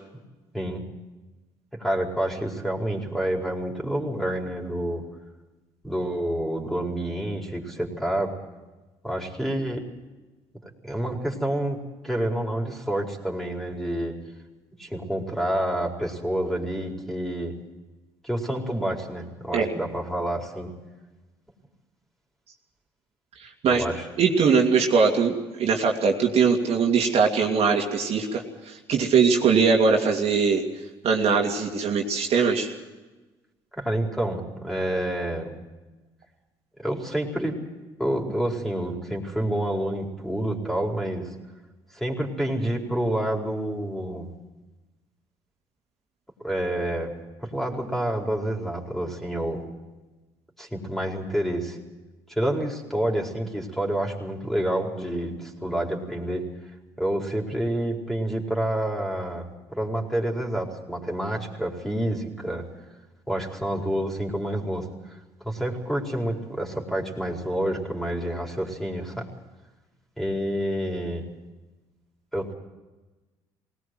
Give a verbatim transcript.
Sim. É, cara, que eu acho que isso realmente vai, vai muito do lugar, né? Do, do, do ambiente que você tá. Eu acho que é uma questão, querendo ou não, de sorte também, né? De, de encontrar pessoas ali que, que o santo bate, né? Eu acho que É, dá pra falar assim. Eu mas acho. e tu na tua escola, tu, e na faculdade, tu tem, tem algum destaque em alguma área específica que te fez escolher agora fazer análise de desenvolvimento de sistemas? Cara, então, é, eu sempre, eu, eu, assim, eu sempre fui bom aluno em tudo e tal, mas sempre pendi pro lado, é, pro lado da- das exatas, assim, eu sinto mais interesse. Tirando história, assim, que história eu acho muito legal de, de estudar, de aprender, eu sempre pendi para as matérias exatas, matemática, física, eu acho que são as duas, assim, que eu mais gosto. Então sempre curti muito essa parte mais lógica, mais de raciocínio, sabe? E eu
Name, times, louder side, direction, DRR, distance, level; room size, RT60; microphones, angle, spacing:
voice 1, 1.7-5.0 5.8-8.3 9.0-9.8 10.6-11.8 12.0-14.2 14.8-17.5 18.2-20.7 23.7-24.1 33.7-35.5 36.8-37.6 38.0-41.3 41.9-44.3 46.4-47.1 47.4-49.6 50.6-51.8 52.3-56.4 57.0-62.6 63.3-64.9 65.4-69.3 70.2-71.2 72.3-72.5, right 1 dB, ahead, 1 dB, 4.5 m, -28 dB
voice 2, 24.2-28.4 28.9-30.6 31.0-32.7, right 5 dB, 60° right, 1 dB, 2.8 m, -21 dB
19.5 x 18.5 x 7.8 m, 1.2 s
supercardioid pair, 70°, 12 cm